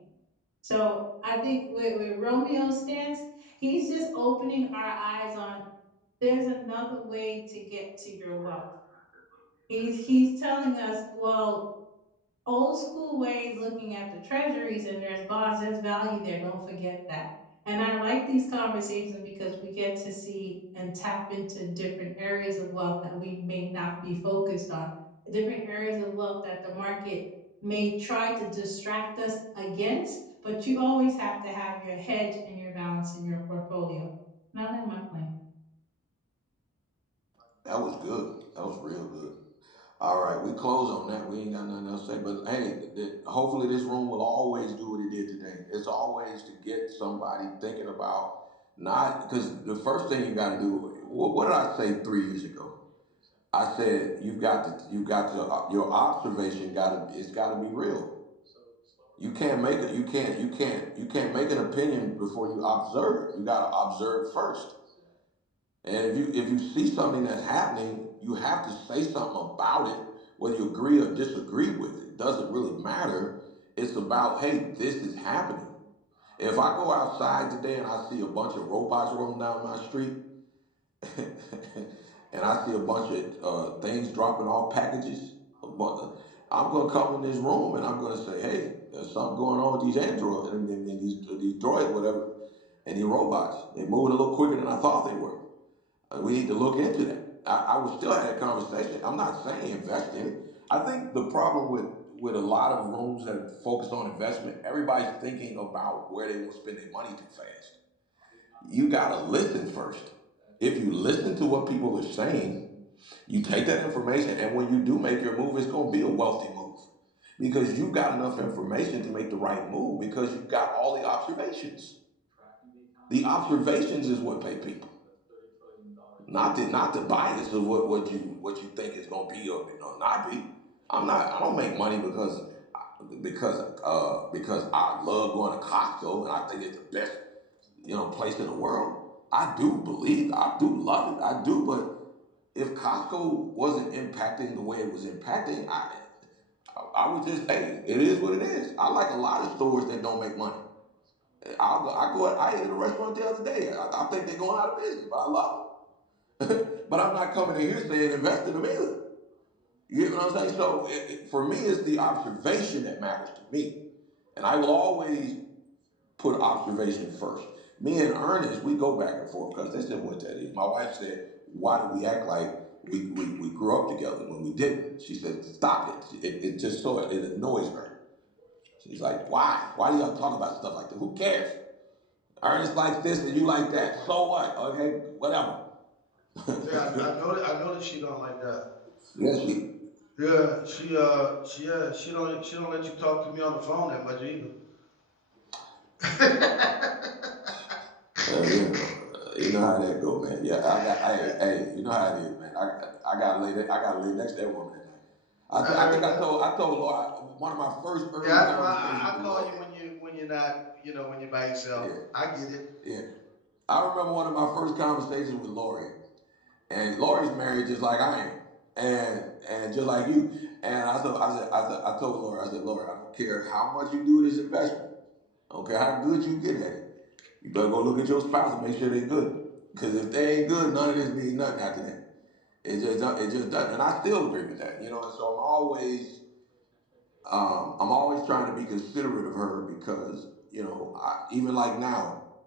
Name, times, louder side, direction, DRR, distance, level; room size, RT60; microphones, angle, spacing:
voice 1, 0.6-5.6 6.2-9.0 9.7-11.6 12.5-17.3 17.6-24.9 25.3-27.2 27.6-30.2 30.4-34.1 34.5-35.3, equal, 65° right, -4 dB, 0.8 m, -30 dB
voice 2, 37.6-38.3 38.6-39.3 39.7-48.3 48.8-52.7 53.5-58.0 58.6-58.7 59.2-64.6 65.8-70.0 70.4-73.3 73.8-75.7 76.2-80.1 81.0-85.3 85.6-92.2 92.9-95.3 96.1-97.2 97.4-100.3 100.7-107.6 108.3-110.0 110.6-116.7 117.2-121.9 122.4-122.5 123.0-124.8 125.3-130.4 130.9-132.4 133.0-137.2 137.8-138.9 139.3-141.9 142.6-146.0 146.8-150.6 151.4-155.6 156.4-159.0 159.9-163.7 164.4-165.3 166.2-167.4 167.8-171.2 171.5-172.5 172.8-177.9 178.9-181.5 182.4-185.5 186.4-187.1 189.2-189.6 195.5-195.7 197.5-197.7 198.3-205.0 205.5-209.5 211.8-212.0 212.8-213.1 213.7-215.9 216.7-218.3 218.8-224.8 225.5-226.8 227.4-229.3 229.7-231.9 232.6-236.2 237.2-240.2 240.5-242.1, right 2 dB, 20° right, 3 dB, 0.3 m, -28 dB
voice 3, 186.6-188.6 190.2-194.5 196.0-197.1 197.4-197.5 198.1-198.9 199.4-199.5 200.8-201.3 205.6-206.2 208.2-210.5 210.8-211.8 212.1-212.6, left 1 dB, 65° left, 0 dB, 0.8 m, -28 dB
3.2 x 3.2 x 2.8 m, 0.87 s
head